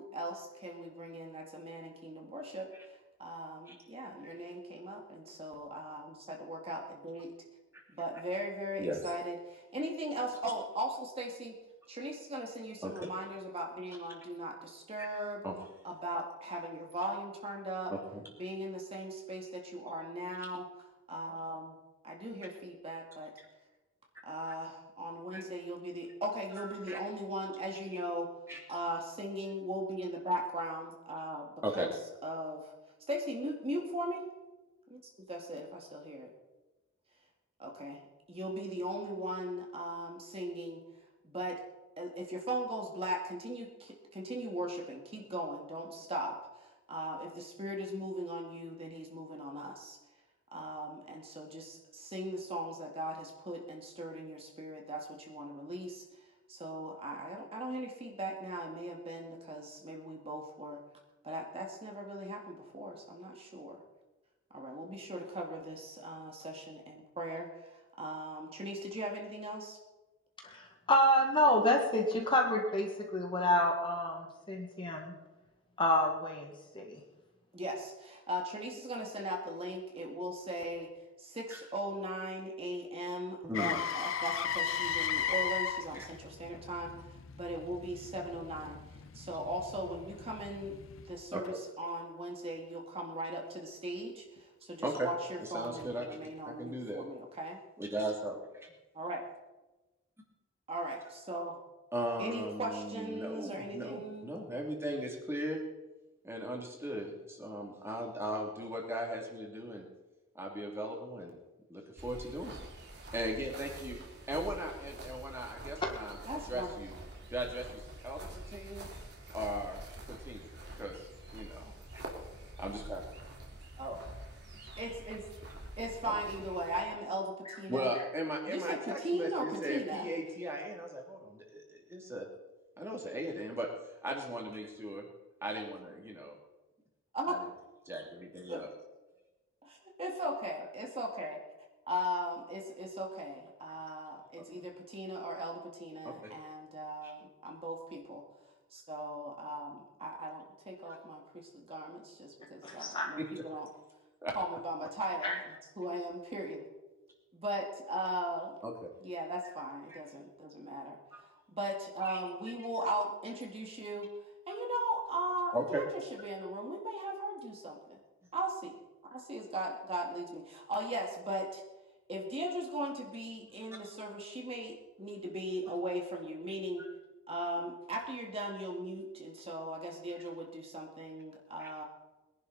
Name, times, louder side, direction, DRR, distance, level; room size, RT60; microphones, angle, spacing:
voice 1, 0.0-2.7 3.2-7.3 7.9-11.6 11.9-15.4 15.8-17.9 18.4-20.7 21.1-21.8 22.0-23.3 24.2-28.3 28.7-31.5 31.7-31.9 32.2-32.7 33.1-34.2 34.9-36.3 37.6-38.0 38.3-40.8 41.2-41.6 42.0-50.0 50.5-56.0 56.5-60.8 61.2-63.8 64.5-67.7 68.0-69.8 73.1-73.2 73.5-73.6 77.5-80.9 81.2-86.9 87.3-88.8 89.1-90.8 91.0-97.6 98.9-99.2 100.7-101.6 102.2-104.3 116.2-116.7 123.8-124.0 124.8-125.2 125.8-127.9 128.5-130.1 137.1-137.4 138.5-138.6 139.6-141.4 141.9-148.2 148.7-153.7 154.4-156.7 157.3-158.6 159.0-161.0 161.5-164.1 164.5-165.9 166.2-168.0 168.3-168.8 169.1-171.6 172.1-176.8 177.3-181.8, right 1 dB, 30° right, 1 dB, 2.1 m, -39 dB
voice 2, 17.9-18.2 24.5-24.6 25.3-25.4 26.6-27.0 27.9-28.0 28.5-28.6 31.6-31.9 81.5-81.6 83.4-83.8 85.9-86.1 91.3-91.6 94.8-95.1 95.4-97.0 97.8-98.4 101.9-105.6 106.2-109.9 110.3-111.4 111.7-112.6 113.1-114.0 114.3-116.9 117.3-118.9 119.3-119.8 120.1-120.4 120.8-122.0 122.6-123.0 126.1-126.2 127.7-132.3 132.8-133.7 134.0-135.1 135.4-136.4 137.3-137.4 137.9-138.7 144.4-144.6 146.0-146.3 147.0-147.1 153.2-153.3 154.2-154.4 158.6-158.7 159.9-160.0 161.1-161.2 162.0-162.2 165.5-165.8 181.6-181.7, right 1 dB, 15° right, 1 dB, 2.7 m, -38 dB
voice 3, 70.4-75.1 75.8-77.0 152.6-153.1 155.2-155.4, left 1 dB, 25° left, 1 dB, 1.9 m, -29 dB
Motor vehicle (road), 83.5-91.5 95.8-95.9, left 8 dB, 90° left, 0.6 m, -37 dB
sound 1, 112.0-126.8, right 1 dB, 55° right, 2.7 m, -47 dB
22.5 x 11.0 x 4.1 m, 1.1 s
head